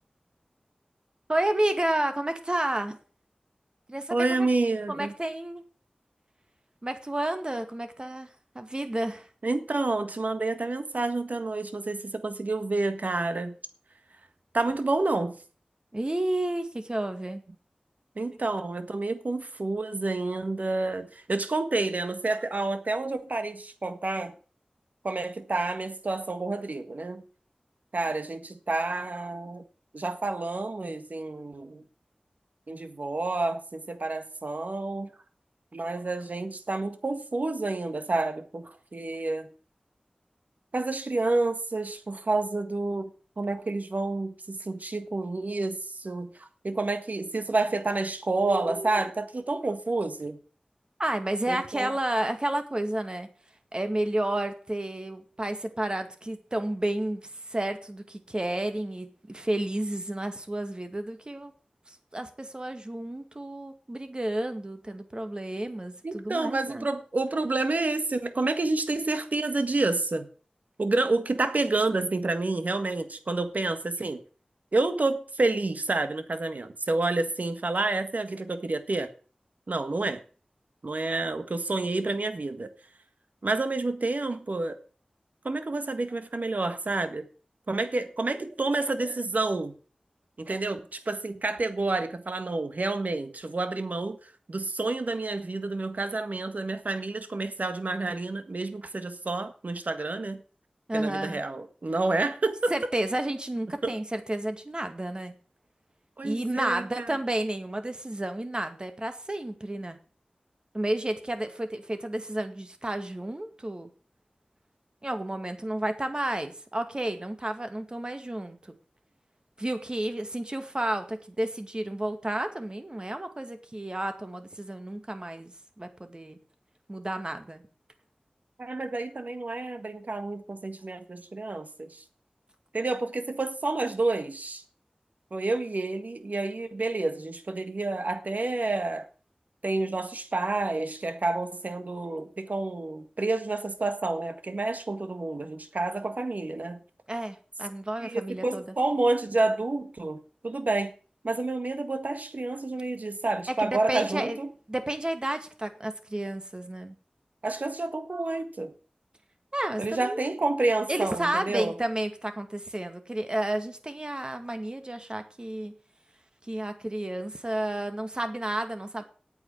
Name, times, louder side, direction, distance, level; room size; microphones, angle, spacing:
voice 1, 1.3-3.0 3.9-4.5 4.9-5.6 6.8-9.3 15.9-17.4 51.0-53.3 53.7-61.5 61.9-66.9 100.9-101.4 102.7-105.3 106.2-110.0 110.7-113.9 115.0-118.7 119.6-126.4 126.9-127.6 147.1-148.6 153.6-154.4 154.7-156.9 159.5-160.3 160.9-165.7 166.5-169.0, right 1 dB, 30° right, 2.1 m, -31 dB
voice 2, 4.1-5.1 9.4-13.6 14.5-15.4 18.1-24.3 25.0-27.2 27.9-29.6 29.9-31.8 32.7-35.1 35.7-39.5 40.7-50.4 51.5-51.9 66.0-70.3 70.8-74.2 74.7-79.1 79.7-80.2 80.8-82.7 83.4-84.8 85.4-87.3 87.7-89.7 90.4-100.4 100.9-102.7 103.8-103.9 106.2-107.2 128.6-132.0 132.7-134.6 135.3-139.1 139.6-146.8 148.0-150.9 151.2-154.5 157.4-158.7 159.8-161.7, right 2 dB, 65° right, 1.6 m, -29 dB
9.0 x 8.2 x 8.4 m
wide cardioid pair, 65°, 3 cm